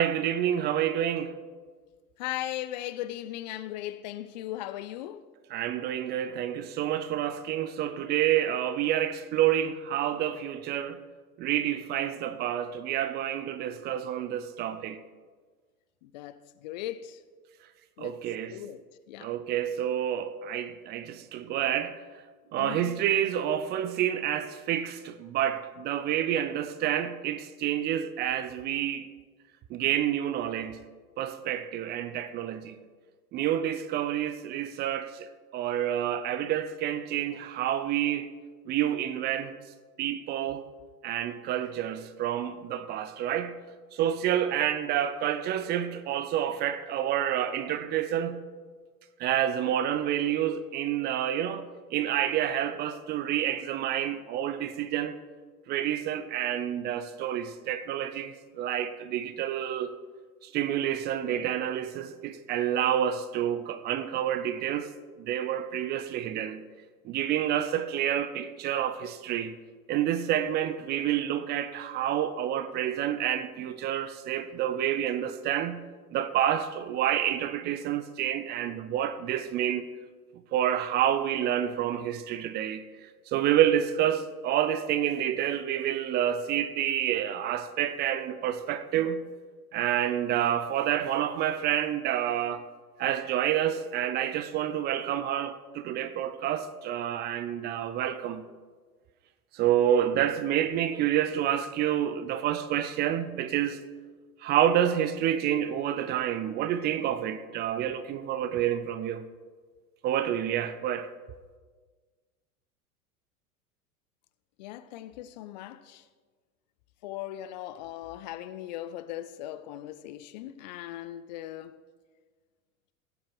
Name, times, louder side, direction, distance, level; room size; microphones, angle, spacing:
voice 1, 0.0-1.4 5.5-11.0 11.4-15.0 18.0-18.6 19.2-22.0 22.5-29.1 29.7-30.8 31.2-32.8 33.3-38.3 38.7-39.5 40.0-40.6 41.0-43.6 43.9-48.4 49.2-55.2 55.7-59.9 60.4-64.9 65.2-66.6 67.0-69.5 69.9-75.8 76.1-79.9 80.5-82.8 83.3-89.2 89.7-92.6 93.0-98.5 99.5-103.8 104.4-109.2 110.0-111.1, right 10 dB, 25° right, 0.5 m, -28 dB
voice 2, 2.2-5.3 16.0-17.2 18.0-18.2 18.5-19.3 22.6-23.0 114.6-116.1 117.0-121.8, left 13 dB, 35° left, 0.4 m, -38 dB
17.0 x 7.3 x 4.6 m
figure-of-eight pair, 90°, 45 cm